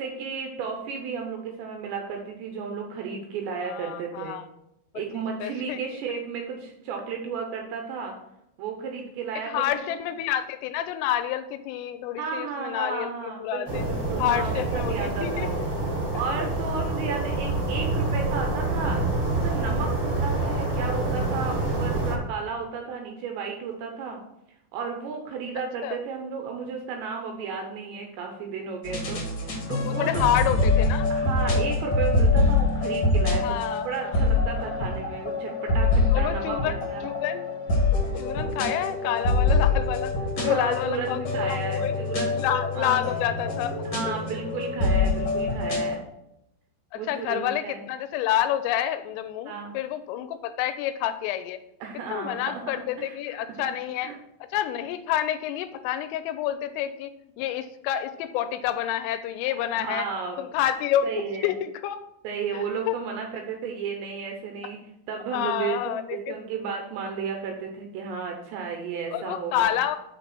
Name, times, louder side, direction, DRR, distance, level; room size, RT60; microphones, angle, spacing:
voice 1, 0.0-4.4 5.0-8.2 8.6-9.8 12.2-15.6 16.1-24.2 24.7-30.3 31.1-33.6 33.8-37.1 40.4-42.3 42.7-43.0 43.8-46.0 47.0-47.8 49.5-49.7 51.8-52.6 53.0-53.4 54.0-54.1 59.8-60.4 61.0-61.5 62.2-64.8 65.1-69.7, right 5 dB, 80° right, 2 dB, 2.7 m, -33 dB
voice 2, 3.6-4.5 4.9-5.8 9.5-13.8 14.2-15.5 25.8-26.0 29.9-31.1 33.3-34.1 34.6-34.8 36.1-37.4 38.2-42.0 42.3-43.8 44.0-44.1 46.9-51.6 52.1-54.1 54.5-57.1 57.4-60.1 60.4-62.0 62.5-63.0 65.3-66.4 69.1-70.0, left 11 dB, 85° left, 11 dB, 3.0 m, -28 dB
sound 1, 13.6-22.2, right 2 dB, 45° right, 1.4 m, -27 dB
sound 2, 28.8-45.9, left 3 dB, 60° left, 1.5 m, -25 dB
6.7 x 6.5 x 5.9 m, 0.82 s
omnidirectional pair, 6.0 m